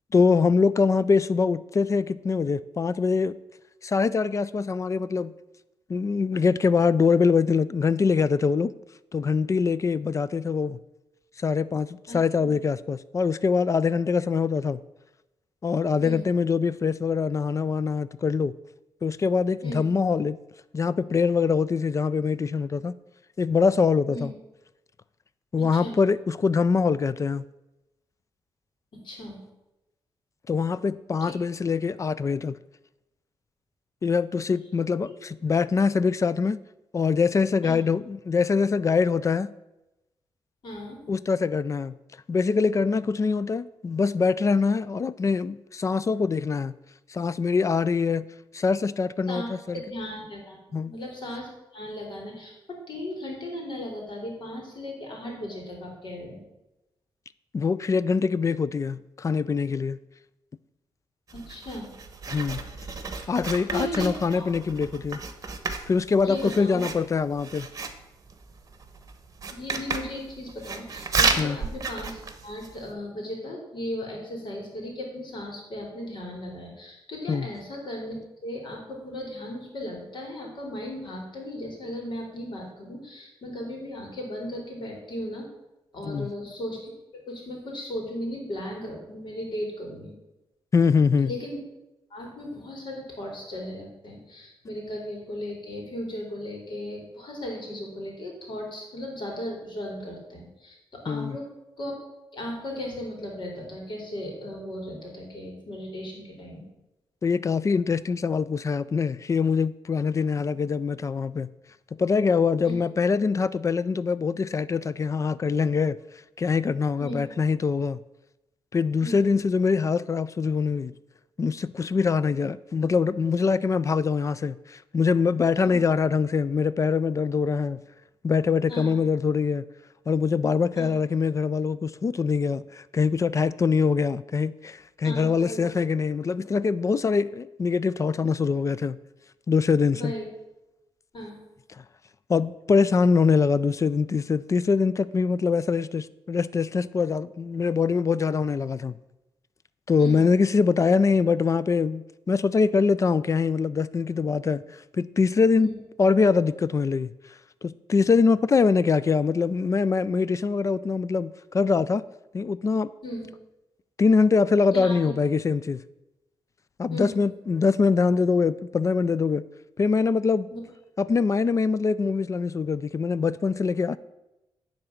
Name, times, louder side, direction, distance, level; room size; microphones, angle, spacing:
voice 1, 0.1-3.4 3.8-5.3 5.9-8.7 9.1-10.8 11.4-14.8 15.6-18.5 19.0-20.4 20.7-22.9 23.4-24.3 25.5-27.4 30.5-32.6 34.0-36.6 36.9-39.5 41.1-41.9 42.3-46.7 47.1-48.3 48.5-49.8 50.7-50.9 57.5-60.0 62.3-62.6 63.3-65.2 65.9-67.7 71.4-71.6 77.3-77.5 86.0-86.3 90.7-91.3 101.1-101.4 107.2-111.5 112.0-116.0 116.4-118.0 118.7-120.9 121.4-127.8 128.2-129.6 130.1-139.0 139.5-140.1 142.3-148.9 149.9-154.6 155.0-155.7 156.0-157.1 157.6-162.0 162.3-162.9 164.0-165.8 166.8-169.4 169.8-170.5 171.0-174.0, left 5 dB, 35° left, 0.3 m, -23 dB
voice 2, 12.1-12.5 16.0-16.2 19.6-19.9 24.1-24.3 25.7-26.0 28.9-29.4 31.3-31.4 35.1-35.2 37.6-37.7 40.6-41.0 49.3-49.5 49.7-50.6 50.8-56.4 61.3-61.9 63.7-64.5 66.2-66.8 69.5-85.5 85.9-86.9 87.3-90.1 91.2-91.6 92.1-101.5 101.8-102.0 102.3-106.6 112.6-112.7 117.0-117.2 119.0-119.3 125.7-125.8 128.7-129.0 130.7-130.9 135.0-135.7 140.0-140.2 141.1-141.4 150.0-150.3 155.6-155.8 163.0-163.2 164.7-165.1 166.9-167.2 170.5-170.6, left 1 dB, 60° left, 3.0 m, -36 dB
Writing, 61.3-72.9, right 4 dB, 40° right, 1.0 m, -32 dB
10.0 x 4.0 x 7.1 m
cardioid pair, 105°, 9 cm